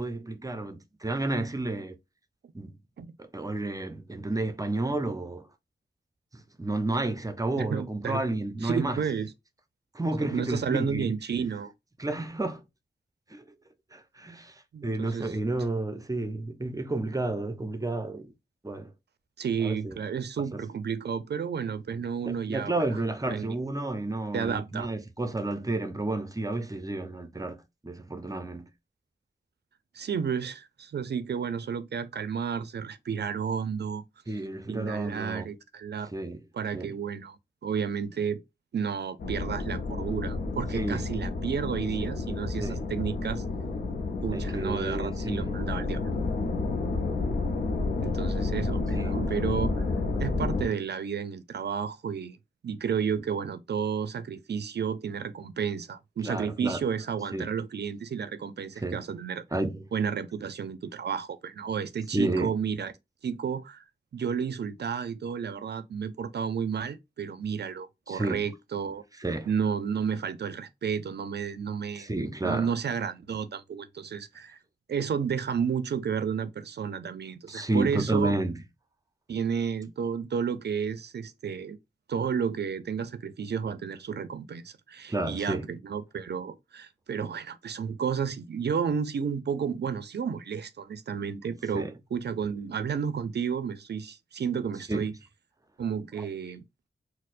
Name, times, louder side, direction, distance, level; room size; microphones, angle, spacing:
voice 1, 0.0-2.0 2.5-2.7 3.2-5.5 6.6-9.0 9.9-11.1 12.0-12.6 13.3-13.4 13.9-18.3 18.6-18.9 19.6-20.0 21.9-28.7 34.3-35.5 36.1-36.4 36.7-37.0 40.7-41.1 42.0-42.1 42.6-42.8 44.3-45.5 48.9-49.2 56.2-56.8 57.3-57.5 58.8-59.1 59.5-59.9 62.1-62.5 68.1-68.5 69.2-69.5 72.0-72.7 77.5-78.6 85.1-85.7 91.7-91.9 94.9-95.1, right 2 dB, 20° right, 0.5 m, -31 dB
voice 2, 7.6-8.2 8.6-9.3 10.2-11.7 14.7-15.4 19.4-22.8 23.3-23.5 24.3-24.9 29.9-34.0 34.7-36.1 36.5-37.4 37.6-38.4 38.7-43.4 44.2-46.1 48.0-49.8 50.2-52.4 52.6-59.4 59.9-62.9 63.2-63.8 64.1-69.0 69.5-72.1 72.4-74.6 74.9-78.4 79.3-81.8 82.1-95.1 95.8-96.6, right 7 dB, 65° right, 0.4 m, -32 dB
sound 1, 39.2-50.7, left 3 dB, 65° left, 0.6 m, -30 dB
4.4 x 2.0 x 2.4 m
wide cardioid pair, 110°, 18 cm